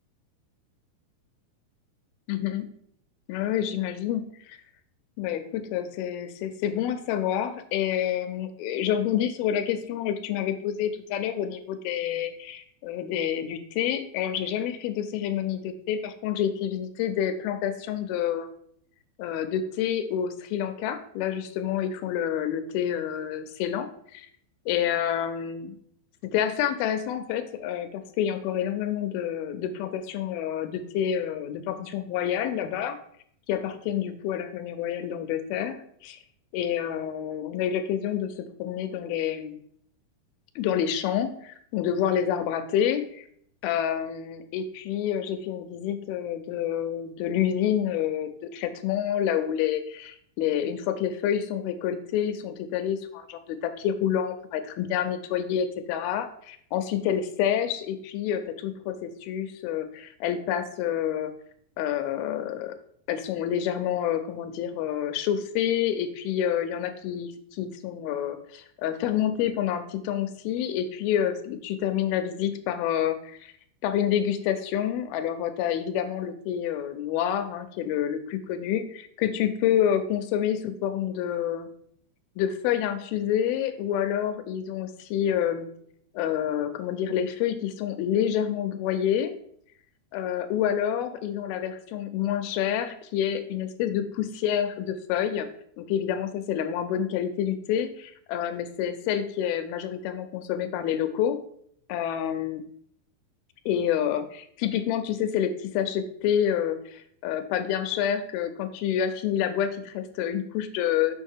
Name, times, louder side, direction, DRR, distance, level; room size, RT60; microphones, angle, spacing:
voice 1, 2.3-2.7 3.3-4.6 5.2-18.5 19.2-23.9 24.1-24.3 24.7-25.8 26.2-33.0 33.5-36.2 36.5-39.6 40.6-43.3 43.6-61.3 61.8-62.8 63.1-73.5 73.8-81.7 82.4-85.7 86.1-89.3 90.1-95.5 95.8-101.4 101.9-102.7 103.7-111.2, left 9 dB, 85° left, 9 dB, 2.4 m, -28 dB
6.9 x 5.4 x 3.6 m, 0.66 s
omnidirectional pair, 4.5 m